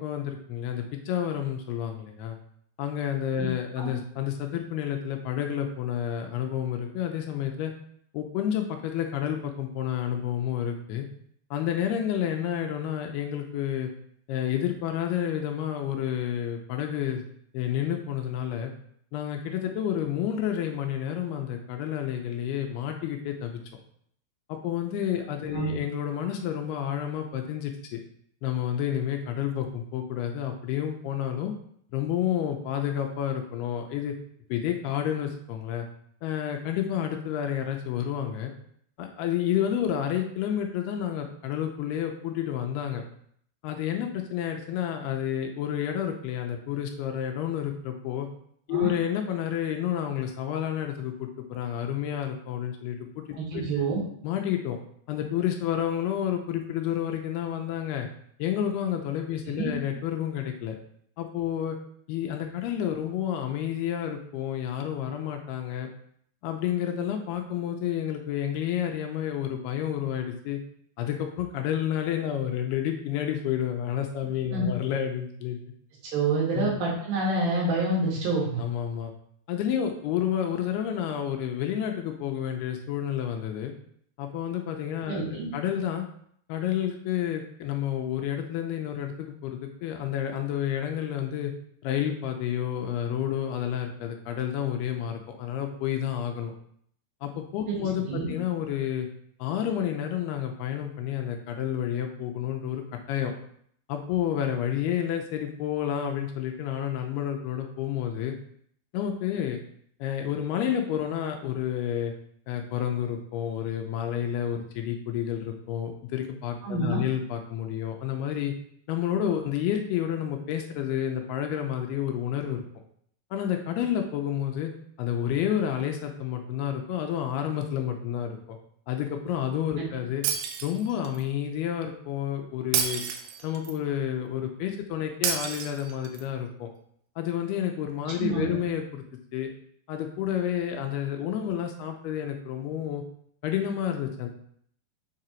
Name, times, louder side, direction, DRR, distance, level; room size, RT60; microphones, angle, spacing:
voice 1, 0.0-2.4 2.8-7.7 8.1-11.1 11.5-13.9 14.3-17.2 17.5-18.7 19.1-23.6 24.5-28.0 28.4-31.5 31.9-34.1 34.5-35.9 36.2-38.5 39.0-43.0 43.6-48.3 48.7-53.2 53.5-53.6 54.2-54.8 55.1-58.1 58.4-60.8 61.2-61.8 62.1-65.9 66.4-70.6 71.0-75.6 76.5-76.8 78.6-79.1 79.5-83.7 84.2-86.0 86.5-91.5 91.8-96.5 97.2-99.1 99.4-102.8 103.1-103.3 103.9-108.4 108.9-109.6 110.0-112.1 112.5-118.5 118.9-122.6 123.3-124.7 125.0-128.6 128.9-130.2 130.6-133.0 133.4-136.7 137.2-139.0 139.3-139.5 139.9-143.0 143.4-144.3, left 10 dB, 85° left, 3 dB, 2.5 m, -30 dB
voice 2, 53.3-54.0 59.6-59.7 74.5-74.7 76.1-78.6 85.1-85.5 97.7-98.3 116.6-117.0 138.2-138.6, right 3 dB, 65° right, -4 dB, 3.7 m, -27 dB
Shatter, 130.2-131.2 132.7-133.8 135.2-136.2, right 7 dB, 90° right, 2.8 m, -30 dB
7.4 x 3.9 x 4.4 m, 0.64 s
omnidirectional pair, 4.9 m